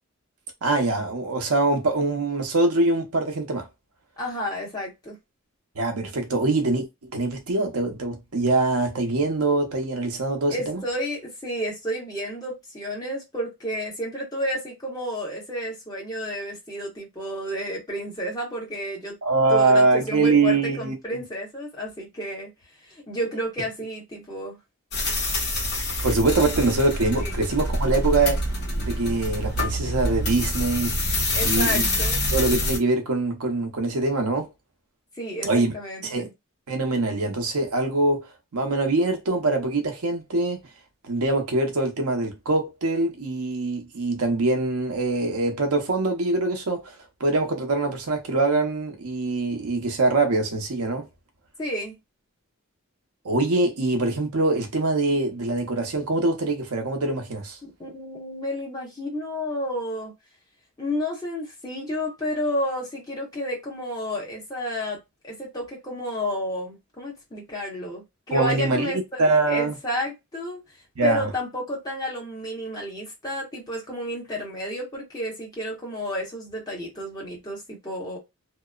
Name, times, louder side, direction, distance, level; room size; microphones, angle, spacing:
voice 1, 0.6-3.7 5.8-6.9 7.1-10.8 19.2-20.9 26.0-28.4 28.8-31.0 31.4-31.9 32.3-34.5 35.4-35.7 36.0-36.3 36.7-38.3 38.5-40.6 41.0-51.1 53.2-57.6 68.3-68.9 69.2-69.8 71.0-71.3, right 2 dB, 85° right, 0.7 m, -23 dB
voice 2, 4.2-5.2 10.5-19.2 19.5-22.5 22.8-24.6 27.1-27.3 31.3-32.2 35.1-36.3 51.6-52.0 57.8-60.1 60.8-65.0 65.2-70.6 71.0-78.2, equal, 20° left, 1.1 m, -31 dB
sound 1, 24.9-32.8, left 1 dB, 50° left, 1.1 m, -26 dB
2.8 x 2.0 x 2.2 m
head